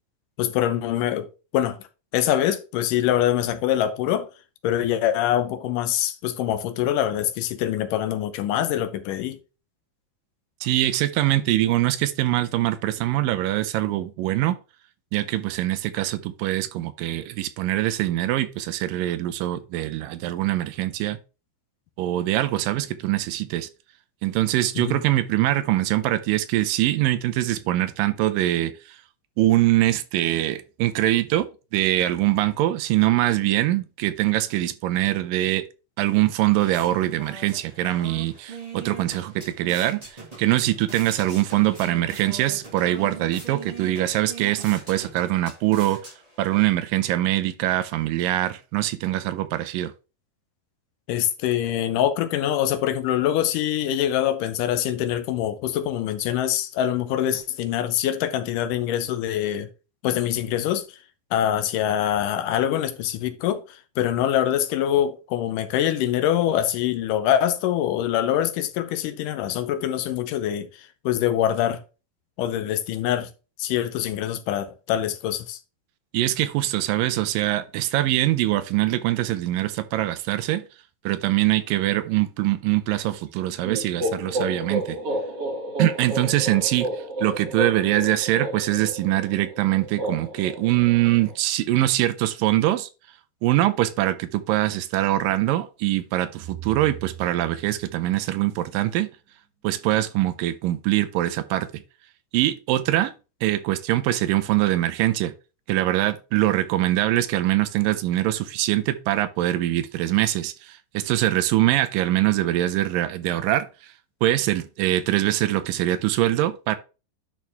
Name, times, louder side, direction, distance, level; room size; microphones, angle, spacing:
voice 1, 0.4-1.3 1.5-1.8 2.1-4.3 4.6-9.4 24.8-25.0 51.1-59.7 60.0-60.9 61.3-71.8 72.4-73.3 73.6-75.6, left 11 dB, 80° left, 2.2 m, -24 dB
voice 2, 10.6-14.6 15.1-21.2 22.0-23.7 24.2-28.7 29.4-35.6 36.0-40.0 40.4-46.0 46.4-49.9 76.1-80.6 81.1-85.0 85.8-86.9 87.2-92.9 93.4-99.1 99.6-101.8 102.3-103.1 103.4-105.3 105.7-113.7 114.2-116.8, right 15 dB, 85° right, 2.4 m, -23 dB
sound 1, 36.1-46.6, right 4 dB, 20° right, 1.2 m, -42 dB
Evil Laugh, 83.6-91.3, right 1 dB, 45° right, 3.0 m, -31 dB
sound 2, 96.4-98.8, right 11 dB, 65° right, 2.3 m, -40 dB
10.5 x 4.5 x 3.4 m
omnidirectional pair, 3.9 m